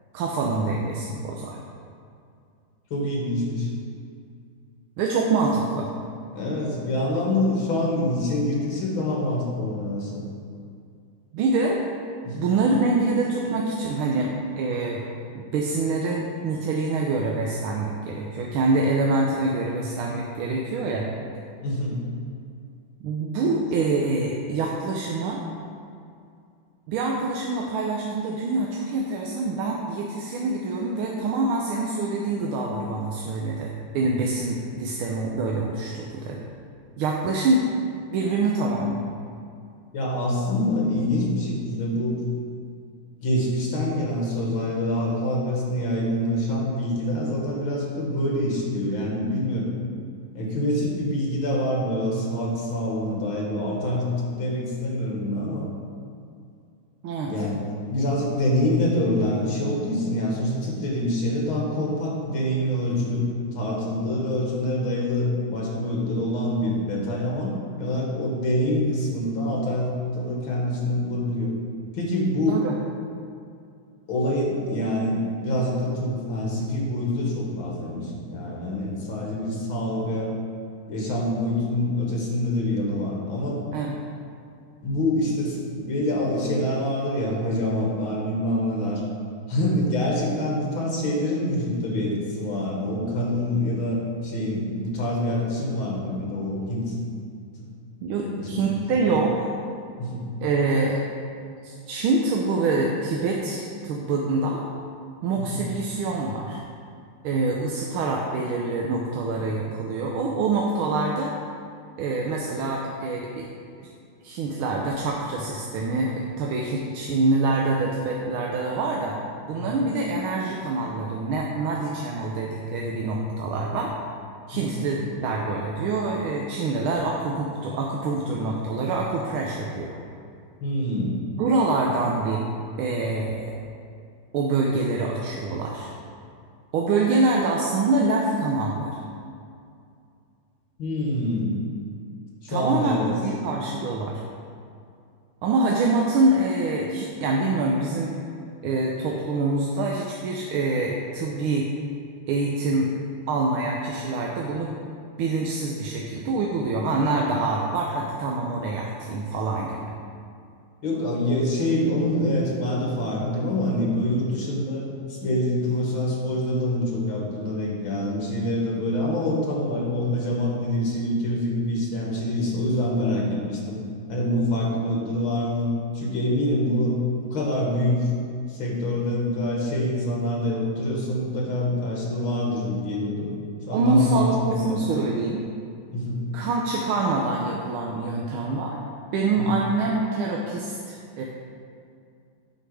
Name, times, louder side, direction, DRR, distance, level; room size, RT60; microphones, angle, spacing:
voice 1, 0.1-1.6 5.0-5.9 11.3-11.8 12.3-15.0 15.3-21.1 23.0-25.5 26.9-36.4 37.0-37.7 38.1-39.1 57.0-57.3 72.5-72.8 83.7-83.9 98.0-99.5 100.4-101.0 101.6-104.6 105.2-106.6 107.2-111.3 112.0-113.5 113.8-113.9 114.2-123.9 124.5-130.0 131.4-132.4 132.8-133.5 134.3-135.9 136.7-139.0 142.5-144.2 145.4-148.1 148.6-151.7 152.3-152.9 153.3-154.7 155.2-159.8 183.7-185.4 186.3-188.8 189.1-191.2, right 3 dB, 85° right, -1 dB, 1.6 m, -25 dB
voice 2, 2.9-3.7 6.3-10.2 12.2-12.4 21.6-22.0 39.9-42.2 43.2-49.7 50.3-55.7 57.2-63.2 63.5-67.5 67.8-71.5 71.9-72.6 74.1-80.3 80.9-83.6 84.8-89.0 89.5-97.0 97.6-97.7 98.2-98.7 100.0-100.3 105.4-105.6 119.6-119.7 124.5-124.8 130.6-131.2 140.8-141.6 142.4-143.1 160.8-173.8 174.1-178.1 178.5-183.3 183.7-184.9 185.9-186.2 189.4-189.6, left 1 dB, 75° left, -3 dB, 2.5 m, -26 dB
8.0 x 6.1 x 4.9 m, 2.4 s
omnidirectional pair, 2.3 m